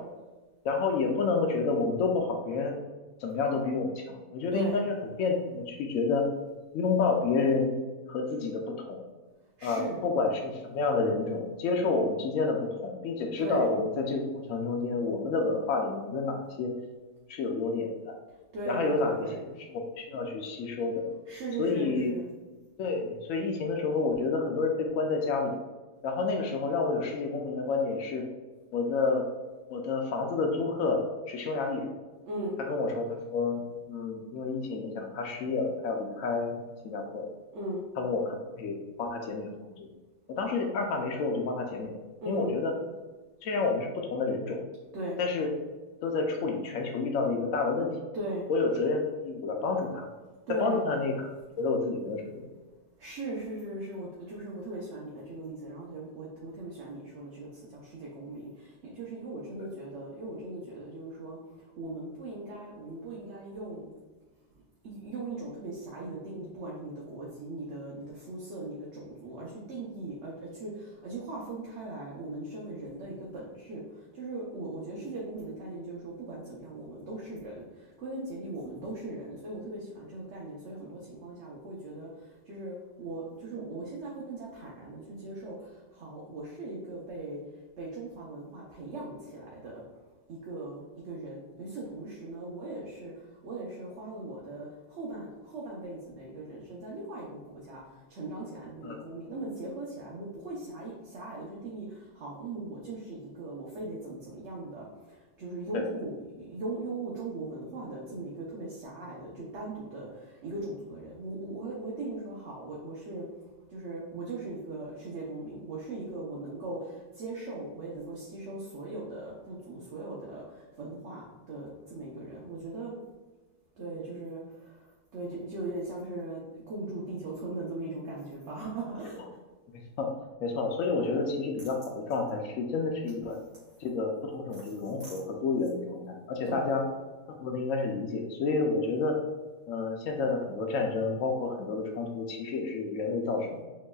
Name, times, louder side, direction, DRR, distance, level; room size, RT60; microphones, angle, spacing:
voice 1, 0.6-2.8 3.2-6.3 6.7-7.8 8.1-9.0 9.6-16.7 17.3-18.1 18.7-21.1 21.6-22.2 22.8-25.6 26.0-28.3 28.7-29.3 29.7-31.9 32.6-37.3 38.0-39.5 39.8-39.9 40.4-41.9 42.3-42.7 43.4-44.6 45.2-45.5 46.0-47.9 48.5-50.1 50.6-51.3 51.6-52.4 98.8-99.0 105.7-105.8 130.0-130.1 130.4-133.4 133.8-136.8 137.3-139.2 139.7-143.6, left 4 dB, 70° left, 1 dB, 0.9 m, -29 dB
voice 2, 9.6-10.0 13.4-13.7 18.5-19.4 21.3-22.3 32.3-32.6 37.5-37.8 42.2-42.6 44.9-45.2 48.1-48.5 50.5-50.8 53.0-61.4 61.8-63.9 64.8-73.8 74.1-87.4 87.8-89.8 90.3-93.1 93.4-113.3 113.7-123.0 123.8-124.8 125.1-129.2 136.4-136.7, right 2 dB, 55° right, -4 dB, 1.0 m, -39 dB
6.4 x 3.1 x 2.3 m, 1.2 s
omnidirectional pair, 1.5 m